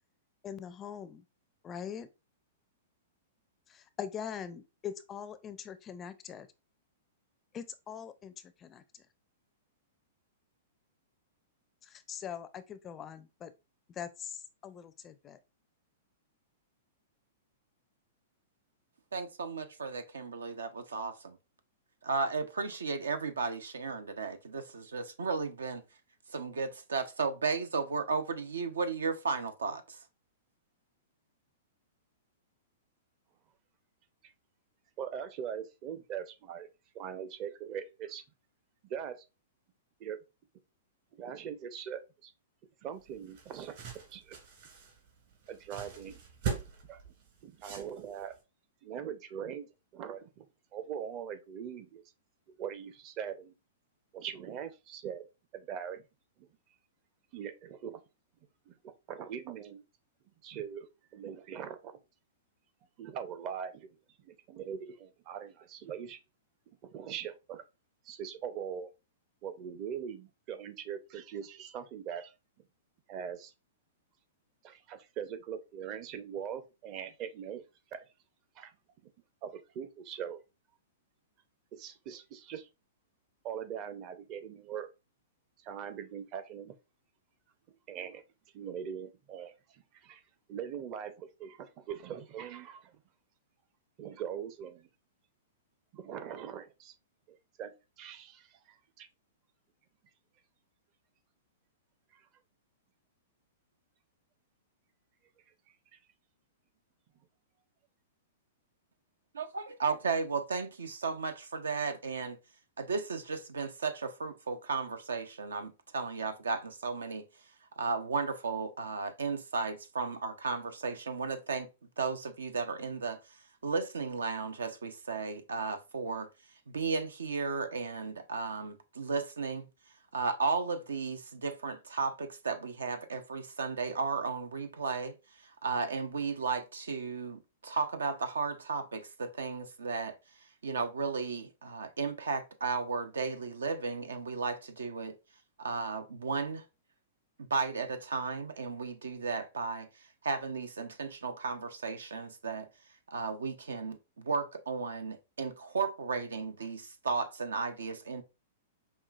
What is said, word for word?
in the home, right? Again, it's all interconnected. It's all interconnected. So I could go on, but that's a little tidbit. Thanks so much for that, Kimberly. That was awesome. Uh, I appreciate everybody sharing today. This has just really been some good stuff. So, Basil, we're over to you. What are your final thoughts? Well, actually, I think that's my final takeaway. It's that, you know, passion is uh, something that's a driving power that never drains, but overall agree with what you said and what Rand said about, you know, commitment to living our life in the community and not in isolation. This is overall what we're really going to produce is something that has a physical appearance involved, and it may affect other people. So it's, it's, it's just all about navigating your time between passion and community and living life with, with fulfilling goals and dreams. So, okay, well, thank you so much for that. And this has just been such a fruitful conversation. I'm telling you, I've gotten so many uh, wonderful uh, insights from our conversation. I want to thank those of you that are in the listening lounge, as we say, uh, for being here and um, listening. Uh, all of these different topics that we have every Sunday are on replay, uh, and we'd like to talk about the hard topics, the things that, you know, really uh, impact our daily living, and we like to do it uh, one bite at a time, and we do that by having these intentional conversations that uh, we can work on incorporating these thoughts and ideas in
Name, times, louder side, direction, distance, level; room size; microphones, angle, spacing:
voice 1, 0.4-1.2 1.6-2.1 3.7-6.5 7.5-8.8 11.8-13.5 13.9-15.4, left 8 dB, 25° left, 0.4 m, -42 dB
voice 2, 19.1-21.4 22.0-25.8 26.3-30.0 109.3-112.4 112.8-117.2 117.7-121.7 122.0-123.2 123.6-126.3 126.7-129.7 130.1-135.1 135.4-140.2 140.6-145.2 145.6-146.6 147.5-149.9 150.2-152.7 153.1-158.2, right 4 dB, 85° right, 0.5 m, -34 dB
voice 3, 35.0-36.7 36.9-38.2 38.8-39.2 40.0-40.2 41.2-42.3 42.8-43.8 44.1-44.4 45.5-46.2 46.9-47.0 47.4-48.4 48.8-49.7 49.9-50.4 50.7-52.0 52.6-53.5 54.1-55.3 55.5-56.0 56.4-56.5 57.3-58.0 58.7-59.8 60.4-61.9 63.0-64.0 64.2-66.2 66.8-67.6 68.0-68.9 69.4-72.3 73.1-73.5 74.6-78.0 78.6-78.7 79.4-80.4 81.7-82.7 83.4-84.9 85.6-86.7 87.7-88.2 88.5-90.2 90.5-93.0 94.0-94.9 95.9-96.9 97.3-99.1 102.1-102.2 105.9-106.0, right 8 dB, 40° right, 0.6 m, -41 dB
Tent packing, 43.0-48.4, right 6 dB, 60° right, 2.2 m, -41 dB
5.5 x 2.4 x 2.4 m
hypercardioid pair, 115°, 0 cm